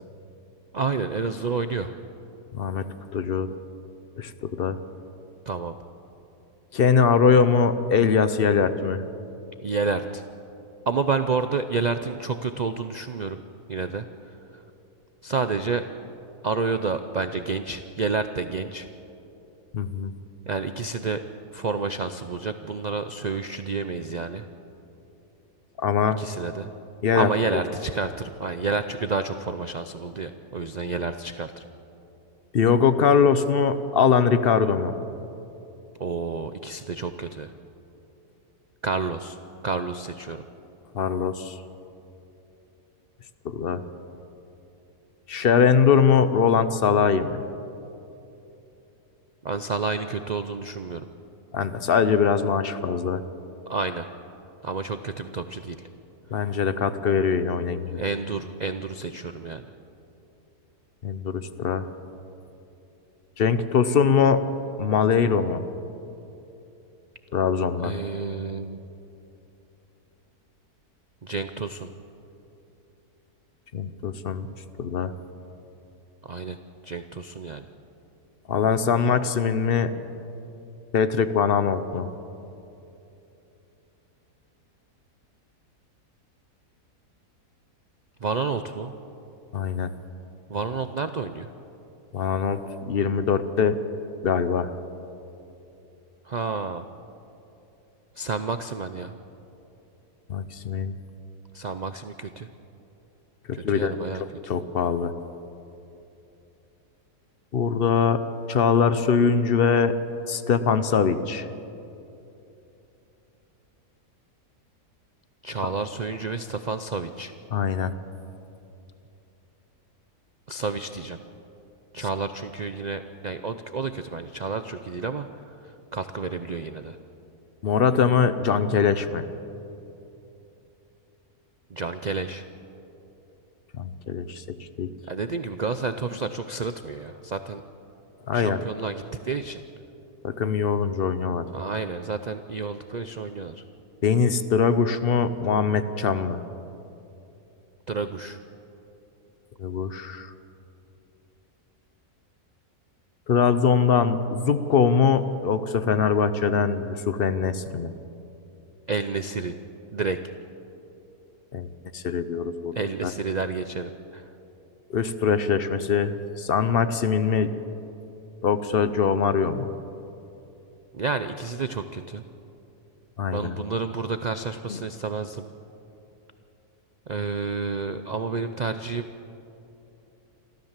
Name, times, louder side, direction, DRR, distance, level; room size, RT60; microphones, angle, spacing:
voice 1, 0.7-1.9 5.5-5.7 9.6-10.2 10.9-13.4 13.7-14.1 14.5-14.6 15.2-15.8 16.4-18.9 20.5-21.2 21.5-24.5 26.2-26.7 27.1-31.6 36.0-37.5 38.8-39.4 39.6-40.4 49.4-51.1 53.7-54.1 54.6-55.9 58.0-59.7 67.8-68.8 71.2-71.9 76.3-76.6 76.8-77.7 88.2-88.9 90.5-91.5 96.3-96.9 98.2-99.1 101.5-102.5 103.5-104.5 115.4-117.3 120.5-121.2 121.9-125.3 125.9-127.0 131.7-132.4 135.1-137.6 138.3-139.6 141.5-143.6 147.9-148.4 158.9-159.6 159.9-160.2 162.7-164.2 170.9-172.2 173.3-175.5 177.1-179.1, right 4 dB, 70° right, 10 dB, 0.4 m, -30 dB
voice 2, 2.5-2.9 3.1-3.5 4.2-4.8 6.7-9.0 19.7-20.1 25.8-26.2 27.0-27.6 32.5-34.9 40.9-41.6 43.4-43.8 45.3-47.4 51.5-53.2 56.3-58.0 61.0-61.9 63.4-64.5 64.8-65.6 67.3-67.9 73.7-74.5 74.8-75.1 78.5-79.9 80.9-82.1 89.5-89.9 92.1-92.6 92.9-93.8 94.2-94.7 100.3-100.9 103.5-105.1 107.5-108.2 108.5-109.9 110.3-111.5 117.5-117.9 127.6-129.3 133.7-134.9 138.3-138.6 140.2-141.5 144.0-146.4 149.6-150.3 153.3-157.9 161.5-161.7 161.9-162.7 163.0-163.1 164.9-167.5 168.4-169.7 173.2-173.6 174.7-174.8, left 6 dB, 50° left, 12 dB, 0.8 m, -22 dB
27.5 x 13.5 x 7.4 m, 2.9 s
omnidirectional pair, 1.6 m